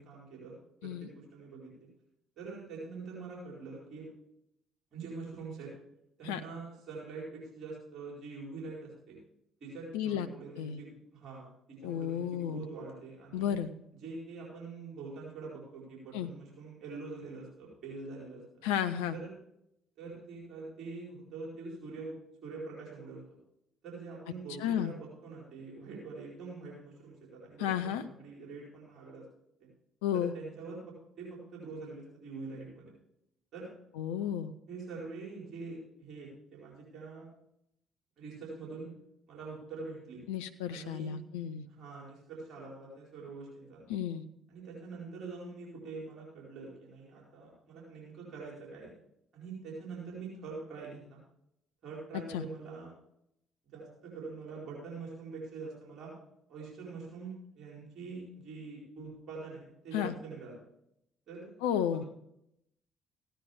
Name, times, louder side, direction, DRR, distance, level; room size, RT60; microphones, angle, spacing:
voice 1, 0.0-1.9 2.4-4.1 4.9-5.7 6.2-9.2 9.6-13.6 14.0-18.6 19.1-19.3 20.0-23.4 23.8-29.2 29.6-29.7 30.1-32.9 33.5-33.7 34.7-37.3 38.2-38.9 39.3-40.2 40.7-41.1 41.7-43.8 44.5-48.9 49.3-51.2 51.8-52.9 53.7-56.1 56.5-60.6 61.3-61.5 61.9-62.1, right 4 dB, 55° right, -4 dB, 4.7 m, -45 dB
voice 2, 9.9-10.3 10.6-10.8 11.8-12.6 13.3-13.7 16.1-16.3 18.6-19.2 24.6-24.9 27.6-28.0 30.0-30.3 34.0-34.5 40.3-41.7 43.9-44.2 52.1-52.4 59.9-60.1 61.6-62.0, left 9 dB, 75° left, 9 dB, 0.5 m, -32 dB
16.0 x 10.0 x 3.5 m, 0.78 s
hypercardioid pair, 50°, 0 cm